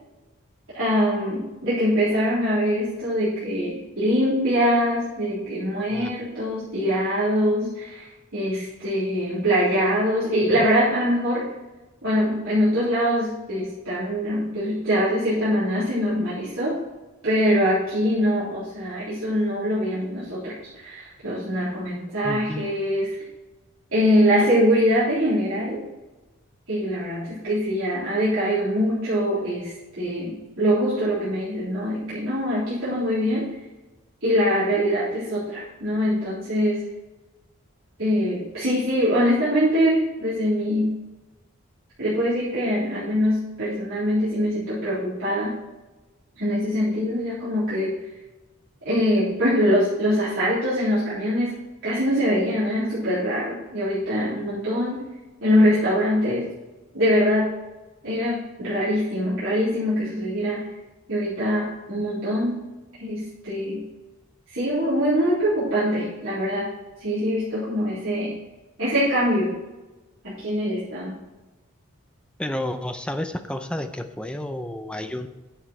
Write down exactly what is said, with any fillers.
am, de que empezaron a ver esto de que limpias, de que muertos, tirados, este, emplayados, y la verdad, a lo mejor, bueno, en otros lados están, pues ya de cierta manera se normalizó, pero aquí no, o sea, eso no lo veíamos nosotros. Los Ujú. narcomensajes, eh, la seguridad en general, y la verdad es que sí, ya ha decaído mucho, este, lo justo lo que me dices, ¿no? De que no, aquí estamos muy bien y la realidad es otra, ¿no? Entonces, eh, sí, sí, honestamente, desde mi, le puedo decir que al menos personalmente sí me siento preocupada en ese sentido, ya como que, eh, por ejemplo, los, los asaltos en los camiones casi no se veían, eran súper raros, y ahorita un montón, en los restaurantes, de verdad, era rarísimo, rarísimo que sucediera, y ahorita un montón, este, sí, muy, muy muy preocupante, la verdad, sí, sí he visto como ese, ese cambio aquí en el estado. Pero ¿sabes a causa de qué fue o hay un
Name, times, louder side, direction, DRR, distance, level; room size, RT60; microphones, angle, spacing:
voice 1, 0.7-11.5 12.0-16.8 17.2-23.1 23.9-25.8 26.7-33.5 34.2-36.8 38.0-40.9 42.0-45.5 46.4-47.9 48.8-51.6 51.8-55.1 55.4-56.5 56.9-57.5 58.0-60.7 61.1-62.6 63.0-63.8 64.5-66.7 67.0-68.3 68.8-69.5 70.2-71.2, equal, 65° right, -12 dB, 3.8 m, -23 dB
voice 2, 22.2-22.7 24.4-24.5 72.4-75.3, left 1 dB, 5° left, 7 dB, 0.5 m, -31 dB
10.5 x 7.3 x 4.4 m, 1.1 s
head